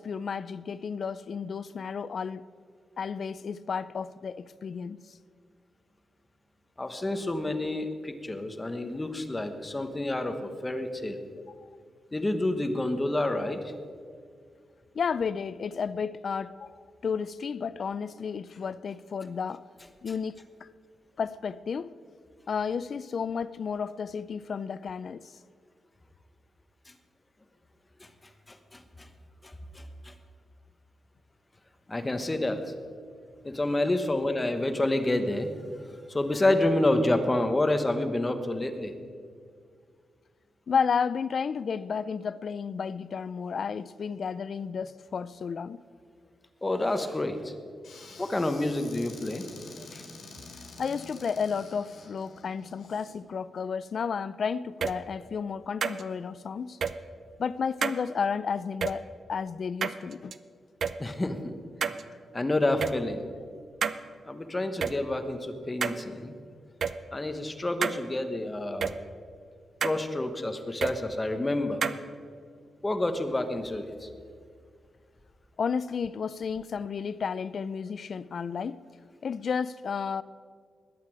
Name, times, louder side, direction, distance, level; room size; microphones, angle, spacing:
voice 1, 0.0-2.4 3.0-5.2 11.6-11.7 14.9-19.6 20.0-20.7 21.2-21.9 22.5-25.4 40.7-45.8 50.8-56.8 57.4-60.4 75.6-78.8 79.2-80.2, left 6 dB, 60° left, 0.4 m, -32 dB
voice 2, 6.8-11.2 12.1-13.6 28.0-28.1 28.5-29.1 29.4-30.1 31.9-32.6 33.4-35.5 36.1-38.9 46.6-47.5 48.2-49.4 49.9-50.0 61.0-61.5 62.3-63.2 64.3-66.3 67.1-68.9 69.8-71.8 72.8-74.1, left 1 dB, 20° left, 1.2 m, -29 dB
Squeak / Cupboard open or close, 47.8-53.1, left 3 dB, 80° left, 4.2 m, -48 dB
sound 1, 54.8-54.9 55.8-56.0 56.8-56.9 57.8-58.0 58.8-58.9 59.8-60.3 60.8-60.9 61.8-62.0 62.8-62.9 63.8-64.0 64.8-64.9 65.8-66.0 66.8-66.9 67.8-68.0 68.8-68.9 69.8-70.0 70.8-70.9 71.8-72.0, right 6 dB, 60° right, 0.5 m, -29 dB
21.0 x 8.4 x 4.8 m
cardioid pair, 100°, 0 cm